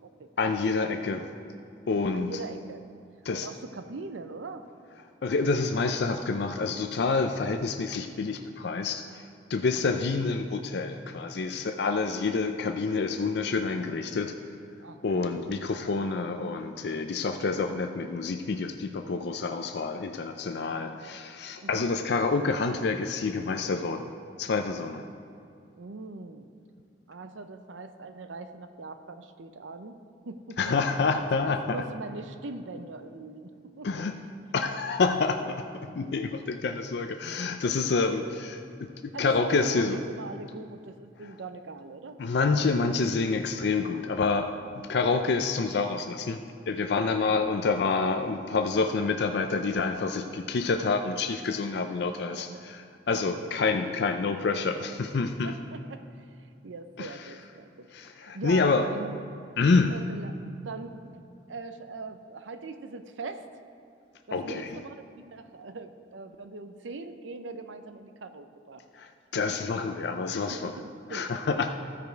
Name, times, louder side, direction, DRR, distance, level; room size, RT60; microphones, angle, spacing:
voice 1, 0.4-1.3 1.9-2.4 3.2-3.5 5.2-14.3 15.0-24.1 24.4-25.0 30.6-31.8 33.8-34.2 34.5-35.6 36.0-38.9 39.2-40.0 42.2-44.5 44.9-46.4 46.7-55.5 57.0-57.2 57.9-58.9 59.6-60.0 64.3-64.8 68.9-70.7 71.1-71.7, left 4 dB, 60° left, 6 dB, 0.4 m, -28 dB
voice 2, 2.1-2.8 3.3-4.6 5.7-5.9 9.8-10.0 14.8-15.3 20.7-21.0 21.6-21.9 25.8-26.5 27.1-30.0 30.3-30.6 31.1-34.1 35.8-36.1 37.6-37.8 39.1-42.2 47.1-47.4 52.3-52.6 53.2-53.5 55.4-56.0 56.6-59.2 59.9-60.3 60.6-61.1 61.5-63.5 64.3-68.8 69.5-69.6 70.3-71.6, right 3 dB, 85° right, 9 dB, 0.6 m, -41 dB
15.0 x 5.0 x 4.5 m, 2.5 s
head